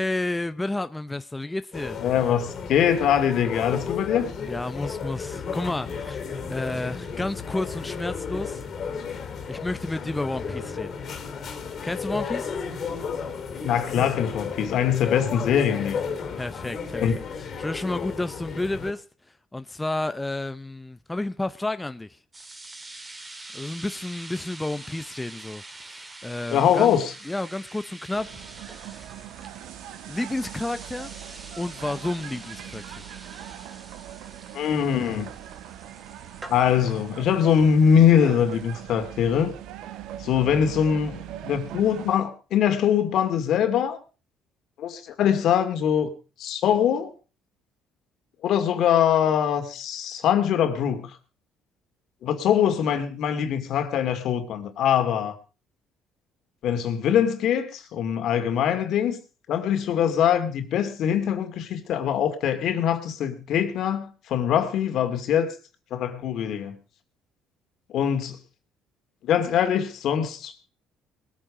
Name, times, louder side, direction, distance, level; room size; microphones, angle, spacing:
voice 1, 0.0-2.0 4.5-8.6 9.5-10.9 11.8-12.5 16.4-17.1 17.6-19.0 19.5-22.2 23.5-27.0 27.3-28.3 30.1-31.1 31.6-33.0, left 2 dB, 10° left, 0.7 m, -31 dB
sound 1, 1.7-18.9, left 6 dB, 50° left, 2.6 m, -33 dB
voice 2, 2.0-4.3 13.6-16.1 17.0-17.2 26.5-27.1 34.5-35.3 36.5-39.5 40.2-44.0 44.8-46.1 46.4-47.1 48.4-51.2 52.2-55.4 56.6-59.2 59.5-65.6 65.9-66.8 67.9-68.4 69.2-70.6, left 8 dB, 65° left, 2.3 m, -23 dB
sound 2, 22.3-38.8, right 2 dB, 20° right, 2.2 m, -45 dB
sound 3, 28.1-42.1, right 11 dB, 75° right, 1.2 m, -41 dB
20.0 x 8.9 x 4.9 m
cardioid pair, 95°, 0 cm